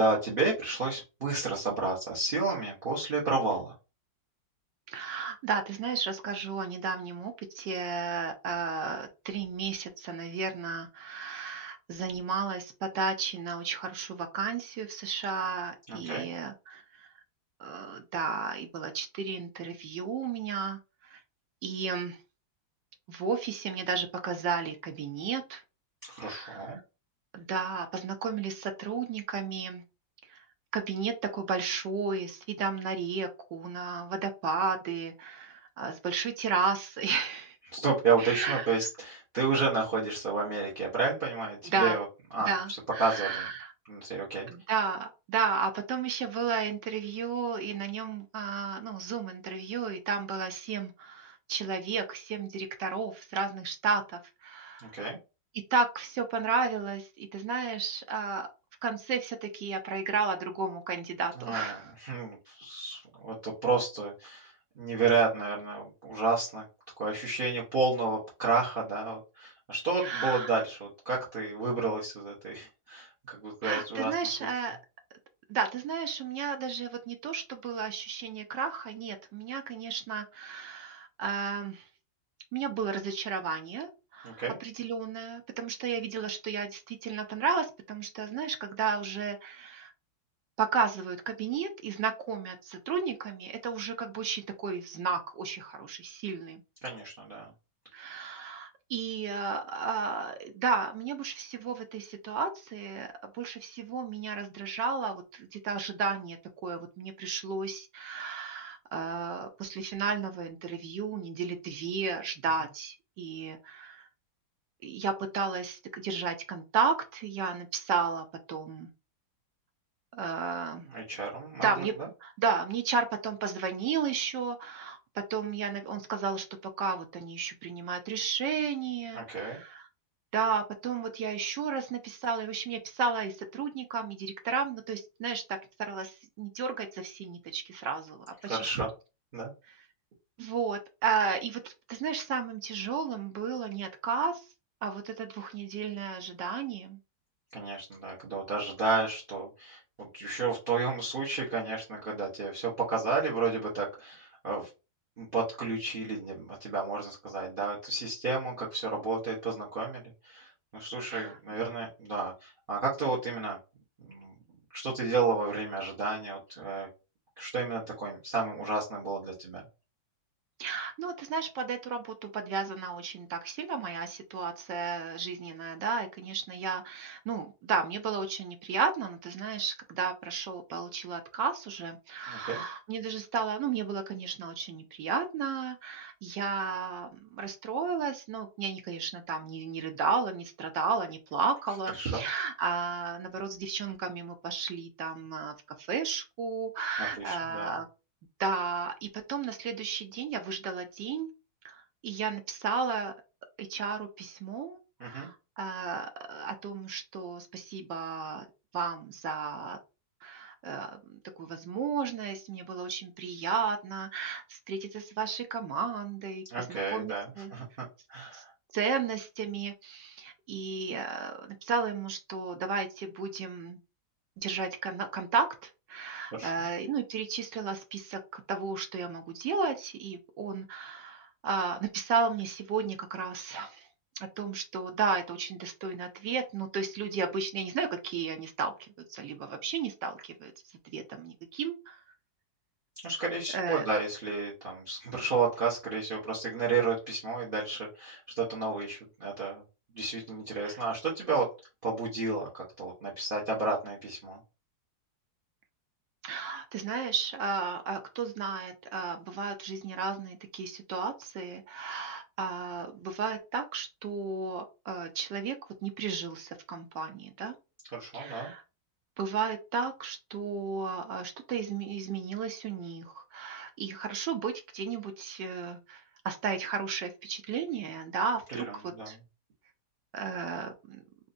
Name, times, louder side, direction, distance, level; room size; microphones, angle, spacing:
voice 1, 0.0-3.7 15.9-16.3 26.1-26.8 37.7-42.0 42.3-43.5 43.9-44.5 54.8-55.2 61.4-66.6 67.0-74.1 84.2-84.6 96.8-97.5 120.9-122.1 129.1-129.6 138.4-138.9 139.3-139.5 147.5-154.7 155.2-163.6 164.0-164.3 164.7-166.9 167.4-169.6 182.3-182.6 191.9-192.3 197.0-197.7 205.0-205.3 216.5-218.5 226.3-226.7 243.0-249.6 249.9-251.5 251.8-254.4 267.9-268.5 278.5-279.1, right 4 dB, 40° right, 0.8 m, -31 dB
voice 2, 4.9-17.1 17.6-21.2 21.6-22.2 23.1-25.6 26.2-26.8 27.3-29.8 30.3-30.4 30.7-37.6 38.2-38.7 41.6-42.0 42.4-43.7 44.5-54.9 55.5-58.5 58.8-61.9 70.0-70.5 73.6-74.8 75.5-81.8 82.5-89.9 90.6-96.6 97.9-106.4 106.6-114.1 114.8-118.9 120.1-120.9 121.6-121.9 122.2-129.9 130.3-138.8 140.4-144.4 144.8-147.0 161.1-161.4 170.6-197.9 198.4-201.3 201.6-203.1 203.6-204.8 205.1-208.5 208.7-209.8 210.2-216.4 216.7-217.5 218.3-218.4 218.7-223.8 224.4-233.9 234.2-238.7 239.1-240.5 240.8-242.0 243.5-243.8 250.6-250.8 256.2-265.6 265.8-267.6 268.1-268.6 269.2-278.6 279.1-279.2 280.1-281.0, right 5 dB, 75° right, 1.2 m, -33 dB
4.0 x 2.6 x 2.5 m
omnidirectional pair, 2.1 m